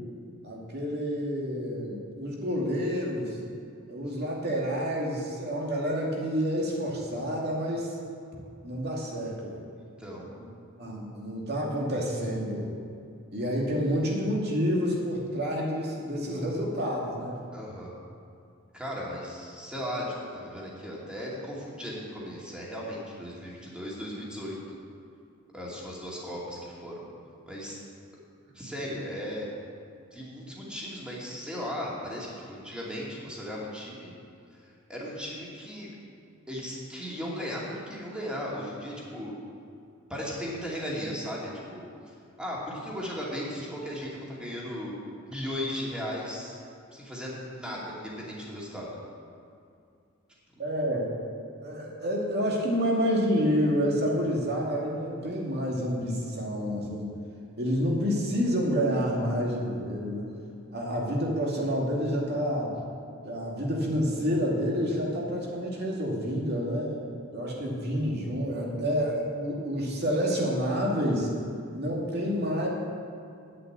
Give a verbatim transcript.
Aquele, os goleiros, os laterais, é uma galera que é esforçada, mas não dá certo. Então. Ah, não está acontecendo. E aí tem um monte de motivos por trás desse, desses resultados, né? Aham. Cara, mas, sei lá, tipo, tava vendo aqui, eu até confundi ali no começo. É realmente dois mil e vinte e dois, dois mil e dezoito, as últimas duas Copas que foram. Mas, sério, é. Tem muitos motivos, mas sei lá, parece que, tipo, antigamente você olhava o time, era um time que eles queriam ganhar porque queriam ganhar. Hoje em dia, tipo, parece que tem muita regalia, sabe? Tipo, ah, por que que eu vou jogar bem se de qualquer jeito eu vou estar ganhando milhões de reais sem fazer nada, independente do resultado? É, é, eu acho que não é mais dinheiro, essa gurizada aí não tem mais ambição, assim. Eles não precisam ganhar mais dinheiro, né? A, a vida profissional deles já está, a vida financeira deles já está praticamente resolvida, né? Eu acho que Vini, Júnior, até o- os selecionáveis não tem mais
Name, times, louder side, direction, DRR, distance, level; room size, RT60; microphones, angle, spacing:
voice 1, 0.4-3.4 3.9-7.9 8.6-9.6 10.8-12.7 13.3-17.4 50.6-51.1 51.6-57.1 57.6-60.3 60.7-62.7 63.2-67.0 67.3-71.3 71.7-72.7, equal, 50° right, -2 dB, 2.4 m, -28 dB
voice 2, 9.8-10.3 17.5-17.9 18.7-24.6 25.5-27.1 27.5-27.8 28.5-29.5 30.1-34.1 34.9-35.9 36.5-39.3 40.1-41.9 42.4-45.0 45.2-46.6 46.9-49.0, equal, 5° right, -5 dB, 2.5 m, -36 dB
8.8 x 8.2 x 8.7 m, 2.4 s
head